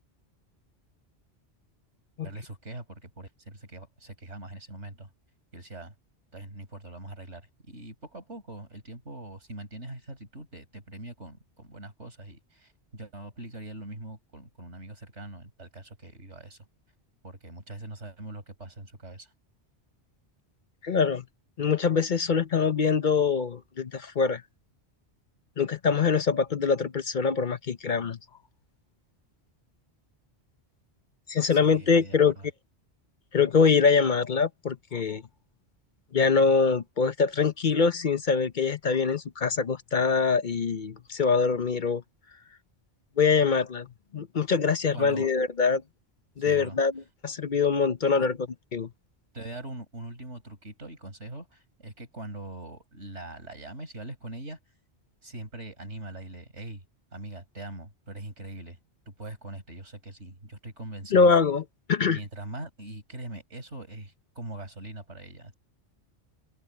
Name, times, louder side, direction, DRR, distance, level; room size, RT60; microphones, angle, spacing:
voice 1, 2.2-5.1 5.5-5.9 6.3-16.6 17.2-19.3 31.5-32.5 44.9-45.3 46.4-46.8 48.2-48.3 49.3-54.6 55.2-56.8 57.1-58.8 59.1-61.3 62.1-65.5, right 1 dB, 90° right, 5.4 m, -42 dB
voice 2, 20.8-21.2 21.6-24.4 25.6-28.2 31.3-32.3 33.3-35.2 36.1-42.0 43.2-43.9 44.1-45.8 46.4-46.9 47.2-48.3 48.7-48.9 61.1-61.6 61.9-62.2, left 5 dB, 50° left, 0.8 m, -24 dB
open air
omnidirectional pair, 1.1 m